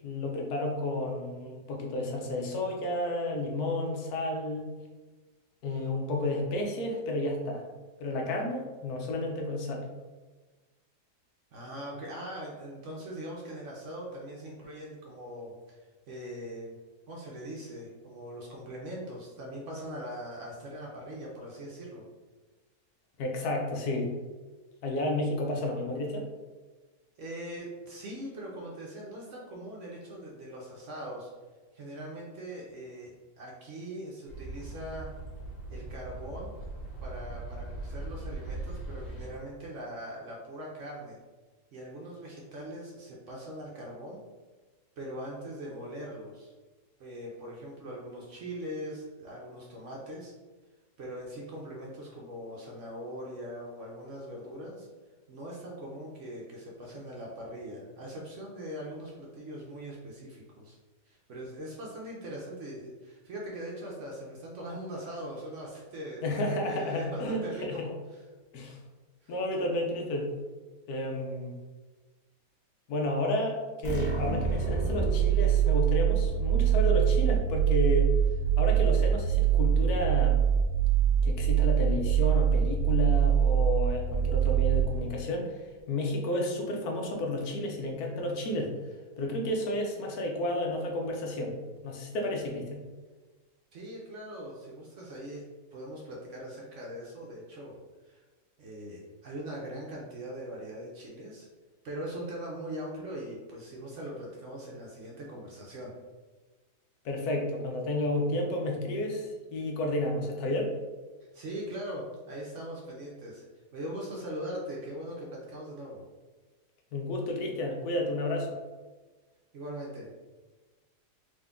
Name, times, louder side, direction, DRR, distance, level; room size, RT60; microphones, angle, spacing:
voice 1, 0.0-4.7 5.6-7.6 8.0-9.8 23.2-24.1 24.8-26.3 66.2-67.8 68.5-68.8 69.3-70.3 70.9-71.5 72.9-78.1 78.6-80.4 81.2-88.7 89.2-91.6 91.8-92.8 107.0-110.7 116.9-118.5, left 1 dB, 70° left, 1 dB, 1.1 m, -31 dB
voice 2, 11.5-15.8 16.1-16.8 17.1-22.0 27.2-31.3 31.7-35.1 35.7-36.5 37.0-41.2 41.7-44.2 45.0-46.5 47.0-50.3 51.0-54.9 55.3-60.8 61.1-68.2 69.2-69.3 93.7-95.4 95.7-97.8 98.0-98.2 98.6-101.5 101.8-105.9 111.3-113.4 113.7-116.0 119.5-120.1, equal, 60° right, -3 dB, 0.9 m, -41 dB
sound 1, 34.3-39.3, right 2 dB, 55° left, 1.8 m, -40 dB
ab pulse atmos, 73.8-85.3, right 9 dB, 30° left, 1.0 m, -24 dB
3.8 x 2.6 x 3.6 m, 1.3 s
omnidirectional pair, 1.7 m